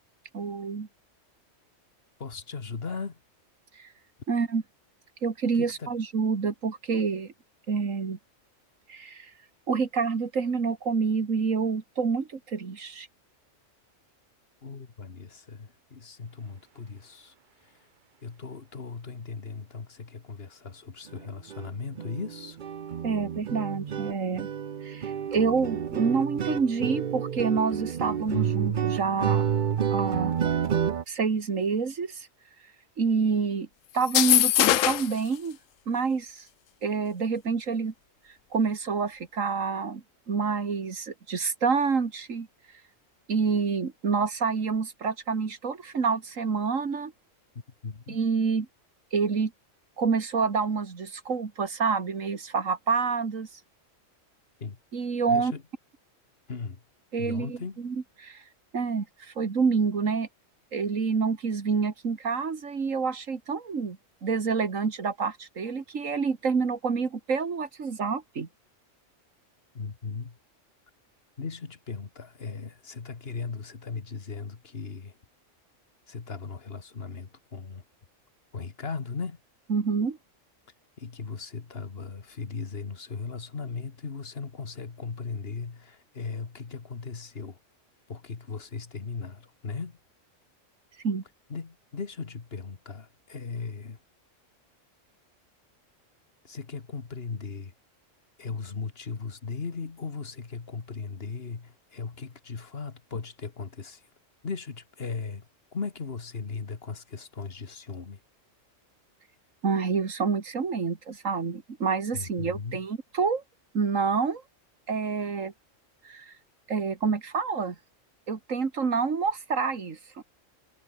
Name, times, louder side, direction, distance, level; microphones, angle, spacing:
voice 1, 0.3-0.9 3.8-3.9 4.3-4.6 5.2-7.3 7.7-8.2 8.9-9.3 9.7-13.1 23.0-24.5 24.8-29.5 29.9-30.3 31.1-32.3 33.0-33.7 33.9-35.6 35.9-36.5 36.8-37.9 38.5-42.5 43.3-47.1 48.1-48.7 49.1-49.5 50.0-53.5 54.9-55.5 57.1-58.4 58.7-60.3 60.7-68.5 79.7-80.2 91.0-91.2 109.6-113.4 113.7-114.4 114.9-115.5 116.0-116.3 116.7-117.8 118.3-120.2, right 5 dB, 85° right, 2.3 m, -28 dB
voice 2, 2.2-3.2 5.5-5.9 14.6-17.3 17.6-17.8 18.2-22.6 47.8-48.2 54.6-54.8 55.3-55.6 56.5-56.8 57.2-57.8 69.7-70.4 71.4-75.2 76.1-77.8 78.5-79.4 81.0-87.6 88.1-90.0 91.5-94.0 96.4-97.7 98.4-104.0 104.4-105.5 105.7-108.2 112.1-112.8, left 5 dB, 50° left, 1.9 m, -37 dB
sound 1, 21.1-21.2 21.5-21.7 21.9-31.0, right 8 dB, 45° right, 0.7 m, -29 dB
sound 2, 34.0-35.2, left 13 dB, 80° left, 1.0 m, -21 dB
omnidirectional pair, 1.3 m